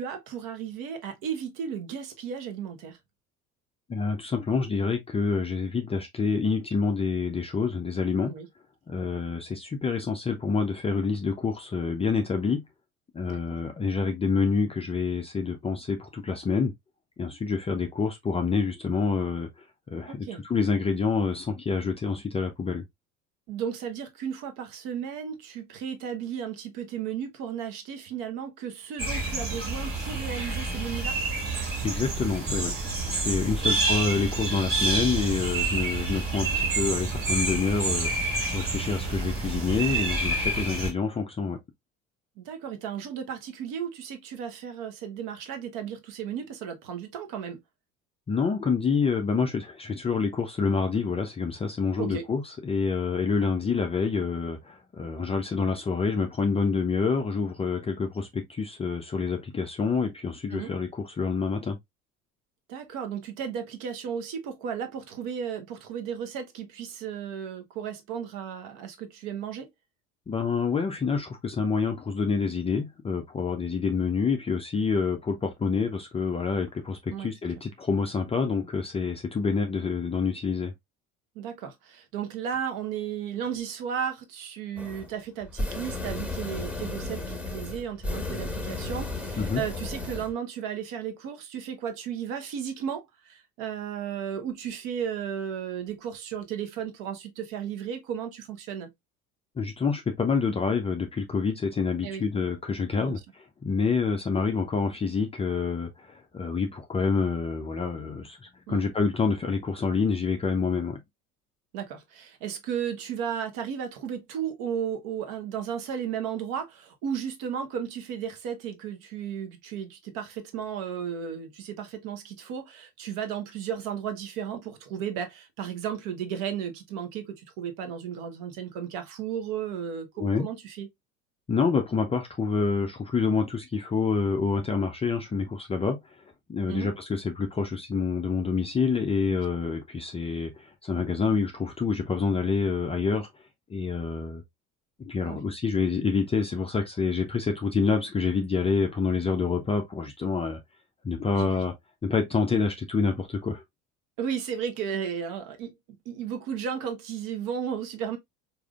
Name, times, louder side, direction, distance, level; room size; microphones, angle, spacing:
voice 1, 0.0-3.0 8.2-8.5 13.3-13.4 20.1-20.4 23.5-31.2 42.4-47.6 52.0-52.2 60.5-60.7 62.7-69.7 77.1-77.3 81.4-98.9 102.0-102.2 103.0-103.2 108.7-108.9 111.7-130.9 136.7-136.9 139.3-139.4 145.3-145.4 151.3-151.5 154.2-155.7 156.0-158.2, right 8 dB, 50° right, 1.1 m, -34 dB
voice 2, 3.9-8.3 8.9-12.6 13.1-16.7 17.2-19.5 19.9-22.8 31.8-32.7 33.1-41.6 48.3-61.8 70.3-80.7 89.4-89.6 99.6-111.0 130.2-130.5 131.5-136.0 136.5-143.3 143.7-144.4 145.1-150.6 151.0-151.7 152.0-153.6, left 5 dB, 15° left, 0.5 m, -27 dB
sound 1, 29.0-40.9, right 3 dB, 30° right, 1.7 m, -28 dB
sound 2, 84.8-85.1 85.4-90.3, left 2 dB, 5° right, 1.5 m, -34 dB
4.7 x 2.7 x 2.3 m
figure-of-eight pair, 65°, 43 cm